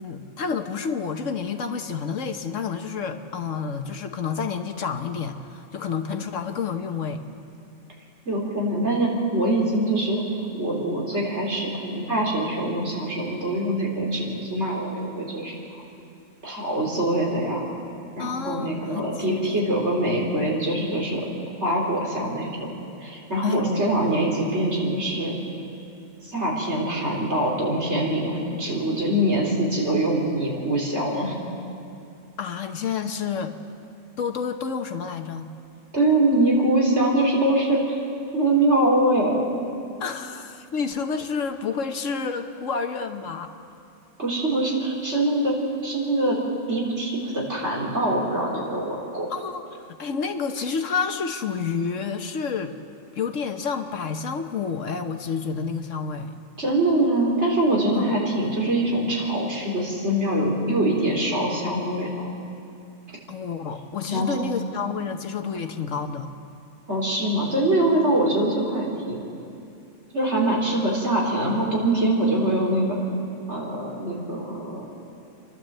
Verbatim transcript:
嗯，他可能不是我这个年龄段会喜欢的类型，他可能就是，呃，就是可能再年纪长一点，就可能喷出来会更有韵味。有可能，但是我已经就是我我最开始可能大学的时候，我小时候都用那个纸质骂我有个就是陶醉的呀，然后那啊，很个 D P T 有个玫瑰的，就是就是花果香那种，然后我这两年已经变成就是夏天檀道，冬天灵狐指路，就一年四季都用迷糊香了。啊，你现在是都都都用什么来着？都用尼姑香，就是都是那个庙味。你说的是不会是孤儿院吧？不是不是，是那个是那个 Deep Teak 的檀道，我不知道你有没有闻过。哎，那个其实它是属于是有点像百香果，哎，我其实觉得那个香味。真的吗？但是我觉得还挺，就是一种潮湿的寺庙，有又有一点烧香的味道。哦，我其实对那个然后香味的接受度也挺高的。哦是吗？对，那个味道我觉得就还挺，就是还蛮适合夏天，然后冬天我就会用那个呃那个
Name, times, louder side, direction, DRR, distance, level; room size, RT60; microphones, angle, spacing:
voice 1, 0.0-7.2 18.2-19.7 23.4-23.8 32.4-33.5 34.2-35.5 40.0-43.6 49.3-52.7 53.2-56.4 57.9-58.2 63.3-66.3, left 6 dB, 70° left, 6 dB, 1.4 m, -29 dB
voice 2, 8.3-10.2 10.5-15.5 16.4-17.7 18.2-21.3 21.6-22.7 23.0-25.3 26.2-31.3 35.9-38.0 38.3-39.4 44.2-45.5 45.8-46.4 46.7-49.3 56.6-62.3 64.1-64.3 66.9-69.2 70.1-73.0 73.5-74.8, right 1 dB, 55° right, -3 dB, 4.2 m, -23 dB
29.5 x 12.0 x 7.7 m, 2.5 s
omnidirectional pair, 1.4 m